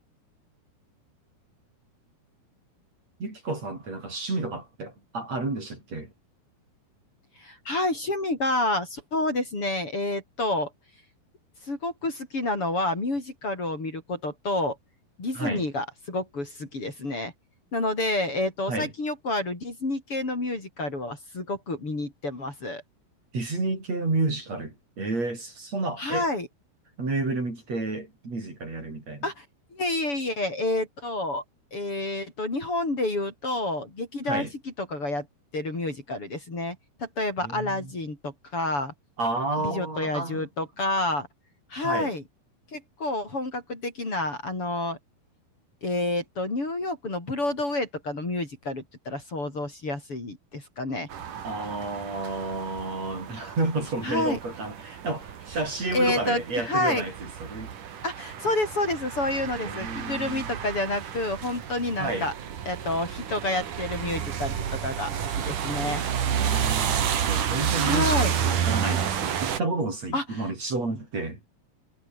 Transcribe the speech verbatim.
ゆきこさんってなんか趣味とかってあ、あるんでしたっけ？はい、趣味が、そうですね、えーっと、すごく好きなのはミュージカルを見ることと、ディズはい。ニーがすごく好きですね。なので、えーっと、はい。最近よくあるディズニー系のミュージカルはすごく見に行ってます。ディズニー系のミュージカル。ええそそんな、え、はい。ぬいぐるみ着てミュージカルやるみたいな。いえいえいえ、えーっと、えーっと、日本で言うと、劇はい。団四季とかがやってるミュージカルですね。例えば、アラジンとか、美女とあ野獣とか、あ、はい。はい。結構本格的な、あの、えっと、ニューヨークのブロードウェイとかのミュージカルって言ったら想像しやすいですかね。ああ、そんなにはい。よくわかんない。でも、シ シーエム とかえっと、でやってるようはい。なやつですよね。あ、そうです、そうです、そういうのです。着ぐるみとかじゃなく、本当になはい。んか、えっと、人がやってるミュージカルとかが好きですね。もう全然ミュージカルはい。とか知らないです。行ったこともですね、あ、今まで一度もなくて。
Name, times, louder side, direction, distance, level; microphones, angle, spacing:
voice 1, 3.2-6.1 15.4-15.7 18.7-18.9 23.3-26.3 27.0-29.3 34.3-34.5 37.4-37.9 39.2-40.5 41.8-42.1 51.4-57.7 59.6-60.5 62.0-62.3 66.3-67.0 67.3-71.4, right 2 dB, 40° right, 8.6 m, -31 dB
voice 2, 7.4-10.7 11.7-14.8 15.2-17.3 17.7-22.8 26.0-26.5 29.2-29.4 29.7-31.4 31.7-34.5 34.8-35.3 35.5-38.9 39.6-41.3 41.7-42.2 42.7-45.0 45.8-51.1 54.0-54.4 55.9-57.0 58.0-62.3 62.7-66.0 67.8-68.3 70.1-70.5, left 2 dB, 35° left, 6.8 m, -29 dB
sound 1, 51.1-69.6, right 8 dB, 55° right, 3.7 m, -31 dB
omnidirectional pair, 4.5 m